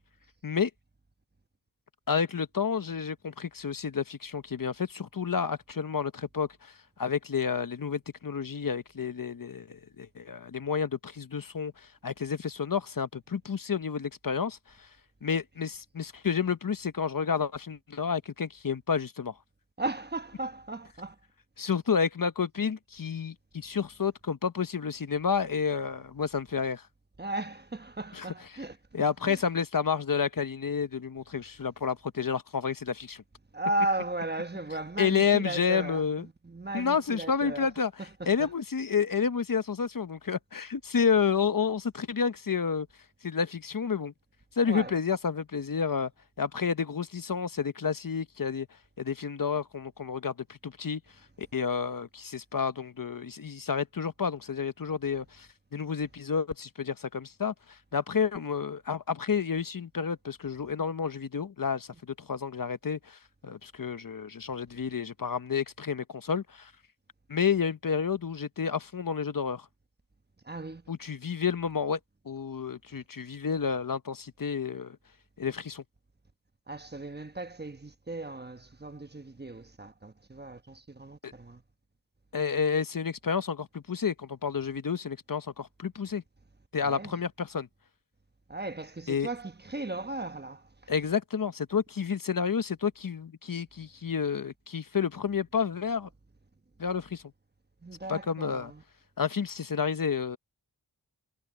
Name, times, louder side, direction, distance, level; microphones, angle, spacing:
voice 1, 2.1-14.6 15.2-19.3 21.6-26.8 28.2-28.3 28.9-33.2 35.0-36.2 36.7-37.9 38.3-42.9 43.2-44.1 44.6-46.1 46.4-48.7 49.0-51.0 51.4-57.5 57.9-61.9 62.2-66.7 67.3-69.7 70.9-72.0 72.3-75.0 75.4-75.8 81.2-81.3 82.3-86.2 86.7-87.7 89.1-89.3 90.9-96.1 96.8-97.2 98.1-98.7 99.2-100.4, left 6 dB, 55° left, 0.9 m, -30 dB
voice 2, 19.8-21.2 27.2-28.8 29.2-29.4 33.5-37.7 38.0-38.5 44.7-44.9 70.4-70.8 76.7-81.6 86.8-87.2 88.5-90.9 97.8-98.8, right 2 dB, 25° right, 1.1 m, -36 dB
cardioid pair, 45°, 39 cm